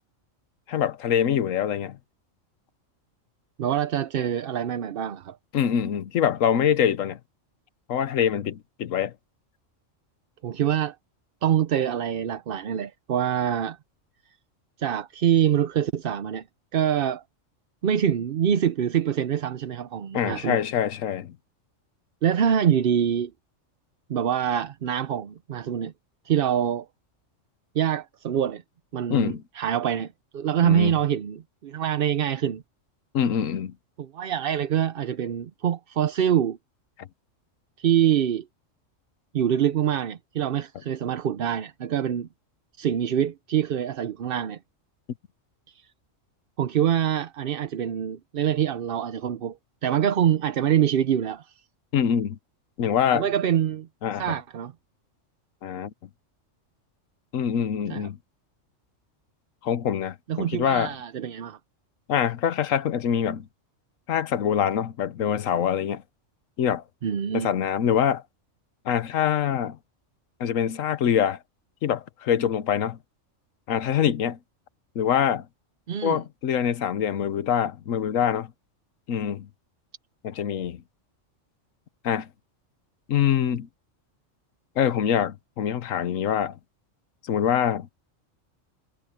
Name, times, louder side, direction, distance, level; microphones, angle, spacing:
voice 1, 0.7-2.0 5.5-7.2 7.9-9.1 20.1-21.3 29.1-29.4 30.6-30.9 33.1-33.7 51.9-52.4 52.8-53.2 54.0-54.3 55.6-55.9 57.3-58.2 59.6-60.9 62.1-63.5 64.1-66.0 66.6-66.8 67.3-68.2 68.8-69.8 70.4-71.4 71.8-73.0 73.7-74.4 74.9-75.5 76.0-78.5 79.1-79.5 80.2-80.8 82.0-82.3 83.1-83.7 84.8-86.6 87.2-87.9, left 8 dB, 85° left, 1.3 m, -24 dB
voice 2, 3.6-5.4 10.4-11.0 11.4-13.8 14.8-16.4 16.7-17.2 17.8-20.6 22.2-23.3 24.1-25.9 26.3-26.9 27.7-28.6 28.9-32.6 34.0-36.6 37.8-38.5 39.3-42.3 42.8-44.6 46.6-49.6 49.8-51.5 53.1-53.9 54.2-54.7 57.9-58.1 60.3-61.6 67.0-67.5 75.9-76.2, right 9 dB, 55° right, 0.7 m, -25 dB
omnidirectional pair, 1.3 m